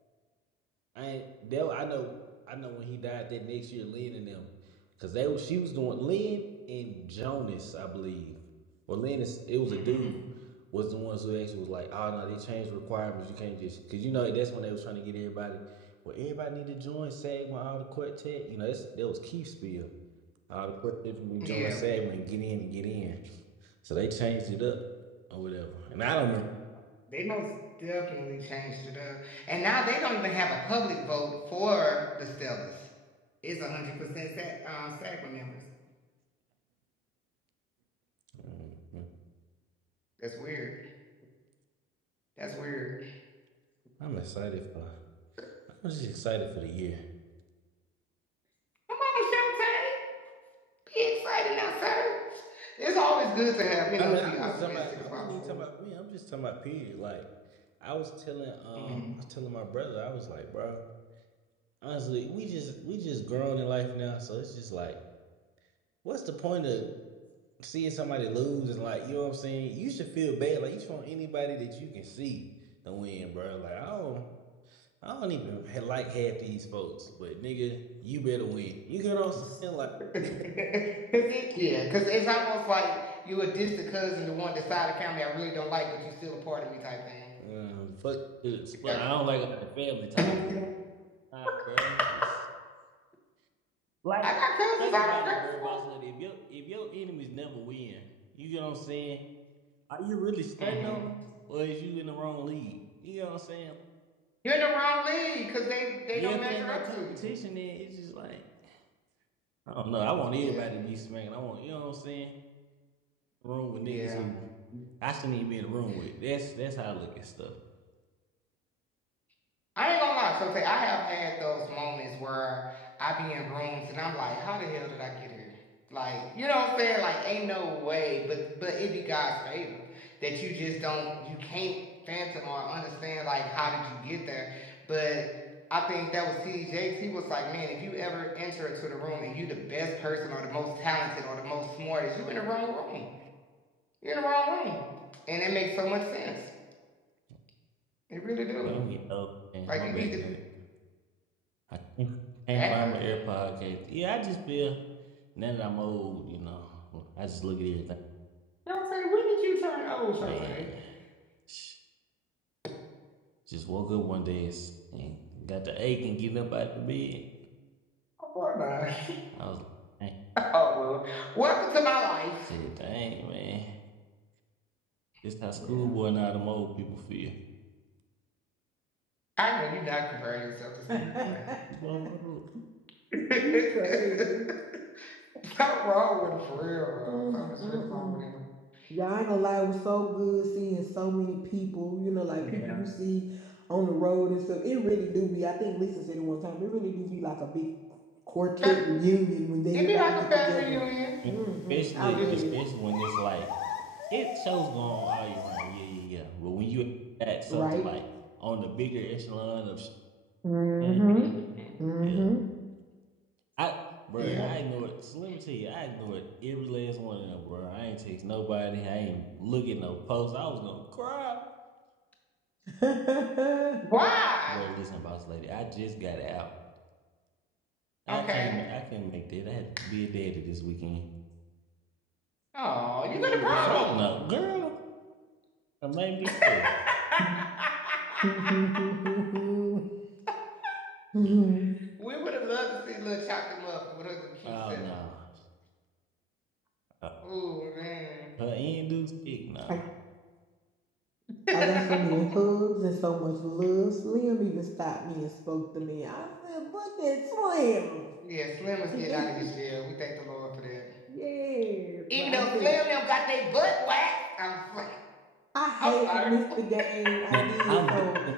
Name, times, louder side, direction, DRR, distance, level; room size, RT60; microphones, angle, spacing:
voice 1, 1.0-2.1 2.5-4.5 5.0-8.3 8.9-10.2 10.7-19.9 20.5-23.4 23.8-24.8 25.3-26.4 38.3-39.1 44.0-45.0 45.8-47.0 54.0-57.2 57.8-60.8 61.8-65.0 66.0-66.9 67.6-72.4 72.8-74.3 74.7-79.9 80.2-80.4 87.4-88.2 88.4-90.6 91.3-92.0 94.0-94.3 94.8-98.0 98.4-99.2 99.9-102.8 103.0-103.7 106.1-108.8 109.7-112.4 113.4-114.4 115.0-117.5 148.6-149.3 149.5-150.4 151.7-152.2 152.5-154.8 155.4-158.0 160.2-161.0 161.5-161.8 163.5-167.2 169.4-169.6 170.0-170.1 172.5-173.8 175.2-177.4 180.9-181.4 181.7-182.4 201.2-201.3 201.7-203.5 204.1-206.8 207.2-208.0 208.4-209.9 210.8-211.0 212.0-212.3 213.6-213.7 214.1-221.5 224.5-226.5 228.1-231.0 233.6-234.7 235.8-236.7 241.2-241.3 244.4-245.3 247.0-247.1 248.4-249.8 267.3-267.4 267.7-268.0, right 8 dB, 65° right, 7 dB, 0.6 m, -34 dB
voice 2, 21.4-21.8 27.1-27.5 27.8-32.9 33.4-35.6 40.2-40.7 42.4-43.1 48.9-50.0 50.9-54.8 55.1-55.6 58.8-59.2 80.1-80.8 81.1-87.3 88.9-89.0 90.2-90.7 91.4-91.5 92.0-92.3 94.2-95.8 100.6-101.0 104.4-107.1 110.4-110.6 113.9-114.3 114.7-114.8 119.8-125.5 125.9-131.8 132.1-135.3 135.7-143.0 144.0-144.8 145.3-146.5 148.1-148.8 149.7-150.2 152.5-153.0 158.7-160.7 168.2-169.2 170.5-172.6 175.6-175.8 179.4-181.4 183.3-184.3 184.9-185.2 185.4-188.3 188.8-188.9 192.4-192.9 198.6-198.7 199.7-201.2 202.1-202.5 214.2-214.5 223.9-224.6 228.1-228.6 232.5-234.0 236.2-238.8 240.3-240.4 240.6-240.8 242.0-244.9 247.2-248.3 251.5-252.2 258.2-260.9 262.1-264.9 265.8-266.3 267.0-267.1, left 1 dB, 5° left, 0 dB, 1.3 m, -31 dB
voice 3, 180.9-182.1 183.1-184.4 187.0-188.2 188.9-197.7 198.3-200.8 201.3-202.5 207.5-207.8 210.4-211.3 211.8-212.4 214.2-214.5 222.7-223.8 233.1-233.7 237.2-237.4 238.2-239.8 241.1-241.7 249.7-249.8 251.5-258.1 258.9-259.5 261.1-262.7 265.5-268.2, right 2 dB, 10° right, 2 dB, 0.4 m, -29 dB
sound 1, 200.5-200.9 201.3-201.4 201.9-202.1 202.5-205.9, left 9 dB, 45° left, 0.5 m, -36 dB
6.5 x 5.7 x 3.2 m, 1.4 s
figure-of-eight pair, 60°, 30 cm